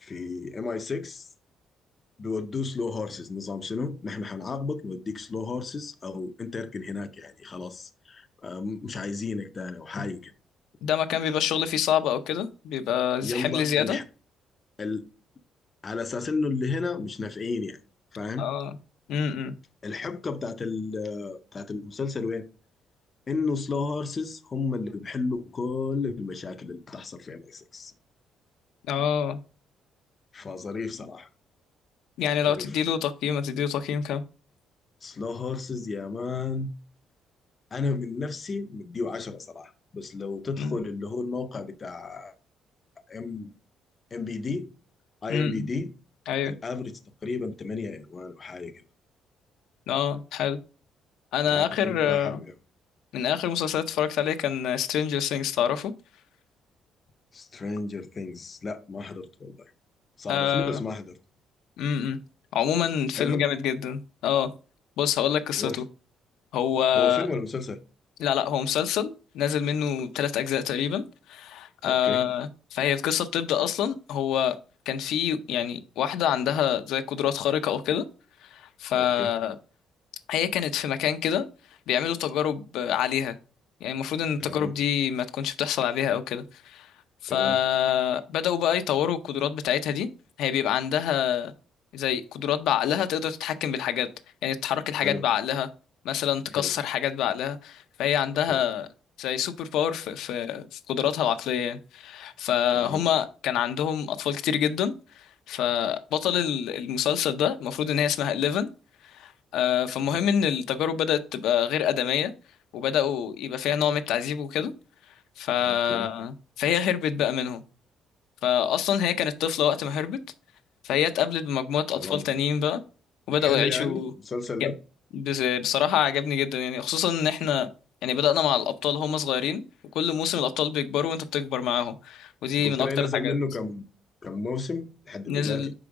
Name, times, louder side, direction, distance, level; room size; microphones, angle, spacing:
voice 1, 0.0-1.3 2.2-10.3 13.2-14.0 14.8-15.1 15.8-17.8 18.1-18.5 19.8-22.4 23.3-27.9 30.3-31.3 32.4-32.8 35.0-36.7 37.7-42.3 43.1-43.5 44.1-44.7 45.2-45.9 46.5-48.7 51.5-52.5 57.3-59.7 60.2-61.2 63.1-63.4 65.6-65.8 66.9-67.8 71.8-72.3 79.0-79.4 84.4-84.7 87.3-87.6 95.0-95.2 96.5-96.7 98.5-98.6 102.7-103.1 110.1-110.3 115.6-116.1 121.9-122.3 123.4-124.8 132.6-133.9 134.2-135.7, left 4 dB, 25° left, 0.5 m, -33 dB
voice 2, 10.8-14.0 18.4-18.8 19.1-19.5 28.9-29.4 32.2-34.2 40.6-40.8 45.3-45.7 46.3-46.5 49.9-50.6 51.3-52.4 53.1-55.9 60.3-60.8 61.8-62.2 62.5-64.5 65.0-65.8 66.5-67.3 68.2-71.0 71.3-74.5 74.9-78.1 78.4-79.5 80.3-81.5 81.9-83.4 83.8-86.9 87.2-90.1 90.4-91.5 91.9-94.1 94.4-95.7 96.0-98.9 99.2-104.9 105.5-108.7 109.0-112.3 112.7-114.7 115.4-117.6 118.4-120.2 120.8-122.8 123.3-124.1 124.6-124.7 125.1-127.7 128.0-129.6 129.9-133.3 135.3-135.7, left 9 dB, 80° left, 0.7 m, -26 dB
6.1 x 4.9 x 4.8 m
cardioid pair, 180°, 0 cm